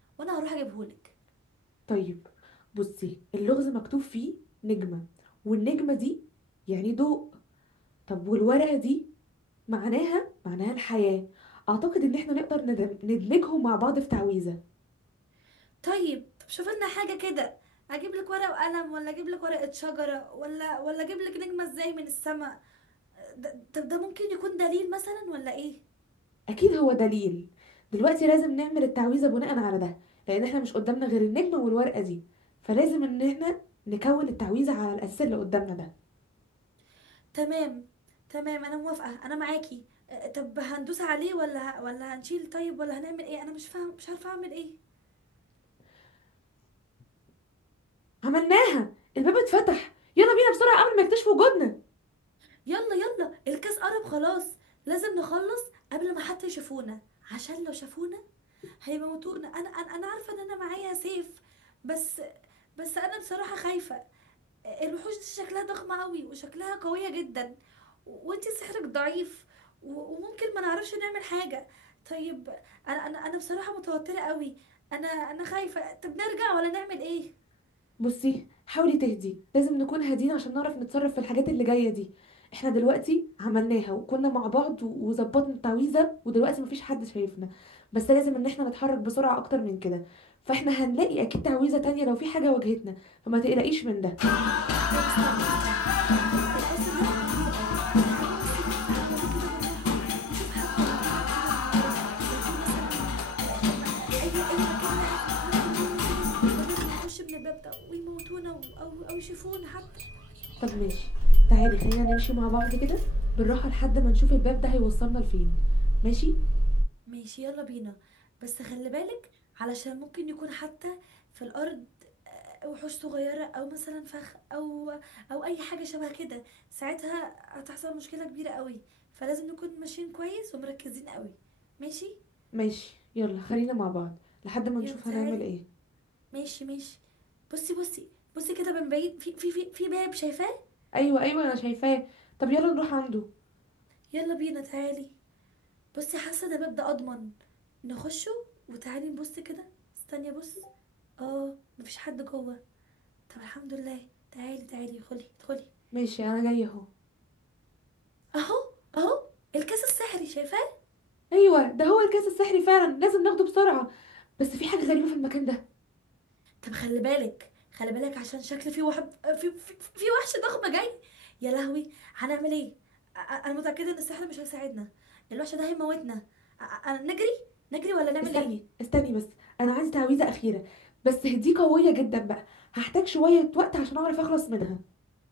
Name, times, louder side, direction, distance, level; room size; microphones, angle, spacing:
voice 1, 0.2-0.9 15.8-16.2 16.5-17.5 17.9-22.6 23.2-25.8 37.0-37.8 38.3-39.8 40.1-44.7 52.7-54.5 54.9-55.6 55.9-57.0 57.2-58.2 58.6-61.3 61.8-62.3 62.8-64.0 64.6-74.5 74.9-77.3 94.9-95.9 96.3-97.8 98.1-109.8 117.1-118.0 118.4-119.2 119.6-121.9 122.3-128.8 129.2-131.3 131.8-132.1 134.8-135.4 136.3-137.0 137.5-138.0 138.3-140.6 144.1-145.1 145.9-147.3 147.8-148.4 148.7-149.7 150.1-150.5 151.2-151.5 151.8-152.6 153.3-154.0 154.3-155.6 158.3-159.2 159.5-160.7 166.6-167.3 167.7-172.7 173.1-176.2 176.6-177.4 177.7-178.5, right 3 dB, 50° right, 0.4 m, -33 dB
voice 2, 2.7-4.3 4.6-5.0 5.4-6.1 6.7-7.2 8.1-9.0 9.7-11.2 11.7-14.6 26.6-27.4 27.9-29.9 30.3-32.2 32.7-33.6 33.9-35.9 48.2-48.9 49.2-49.9 50.2-51.7 78.0-78.4 78.7-82.1 82.5-90.0 90.5-92.9 93.3-94.1 110.6-111.1 111.5-113.0 113.4-115.5 116.0-116.3 132.5-132.9 133.2-134.1 134.4-135.6 140.9-142.0 142.4-143.2 155.9-156.8 161.3-165.6 178.3-178.6 178.9-179.2 179.6-180.6 181.0-182.4 182.7-184.8, left 1 dB, 25° left, 0.4 m, -25 dB
sound 1, 94.2-107.1, left 4 dB, 90° left, 0.4 m, -27 dB
Car / Engine starting, 106.1-106.3 106.6-107.4 107.7-108.8 109.1-116.8, equal, 80° right, 0.8 m, -23 dB
3.0 x 2.5 x 2.5 m
head